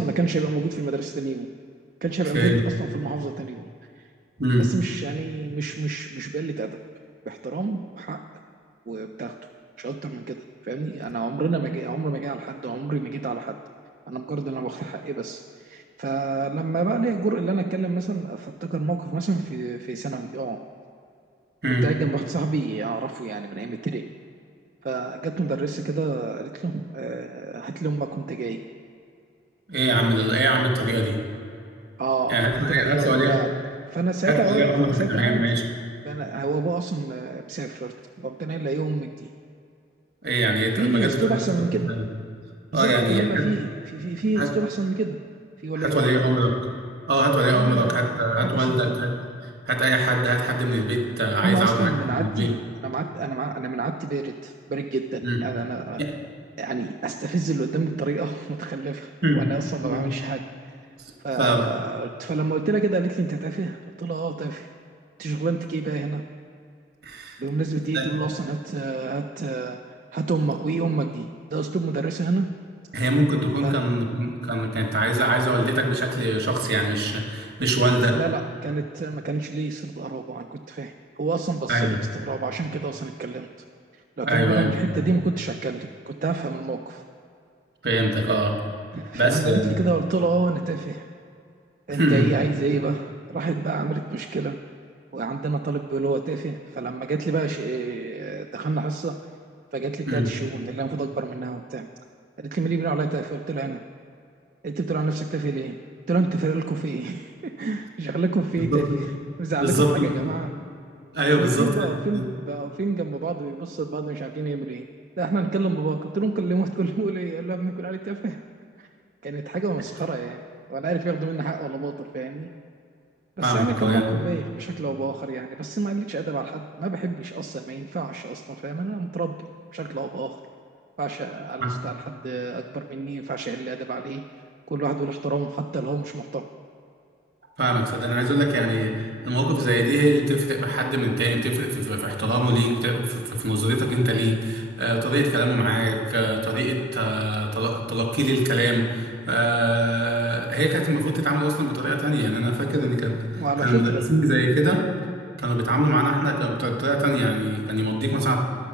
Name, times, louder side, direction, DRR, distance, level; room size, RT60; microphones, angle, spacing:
voice 1, 0.0-1.5 2.0-3.7 4.0-4.1 4.6-6.8 7.3-8.3 8.9-9.5 9.8-10.4 10.6-13.6 14.1-20.7 21.8-24.0 24.8-28.6 32.0-33.6 33.9-35.6 36.0-39.3 40.7-41.9 42.7-45.2 45.6-46.3 47.5-49.0 51.4-56.0 56.6-60.8 61.2-64.7 65.2-66.3 67.4-72.5 73.6-73.7 77.6-80.9 81.2-83.5 84.2-87.0 88.9-91.1 91.9-94.6 95.1-99.2 99.7-101.9 102.4-103.8 104.6-105.8 106.1-109.1 109.4-110.5 111.3-114.8 115.2-118.4 118.8-118.9 119.2-120.4 120.7-122.5 123.4-130.4 131.0-134.2 134.7-136.5 153.4-154.1, right 3 dB, 50° right, 4 dB, 0.4 m, -28 dB
voice 2, 29.7-31.2 32.3-33.4 34.2-35.6 40.2-41.4 41.9-42.0 42.7-43.4 44.4-44.5 45.8-46.5 47.1-49.1 49.7-52.5 55.2-55.4 56.0-56.1 59.2-59.5 59.8-60.1 61.4-61.7 67.0-67.4 67.9-68.2 72.9-78.1 81.7-82.0 84.2-85.0 87.8-88.5 89.1-89.7 91.9-92.3 100.1-100.3 108.6-108.8 109.6-110.3 111.1-112.2 123.4-124.2 131.6-131.7 137.6-154.8 155.4-158.4, right 1 dB, 65° right, 3 dB, 1.1 m, -23 dB
11.5 x 6.9 x 5.8 m, 2.5 s
head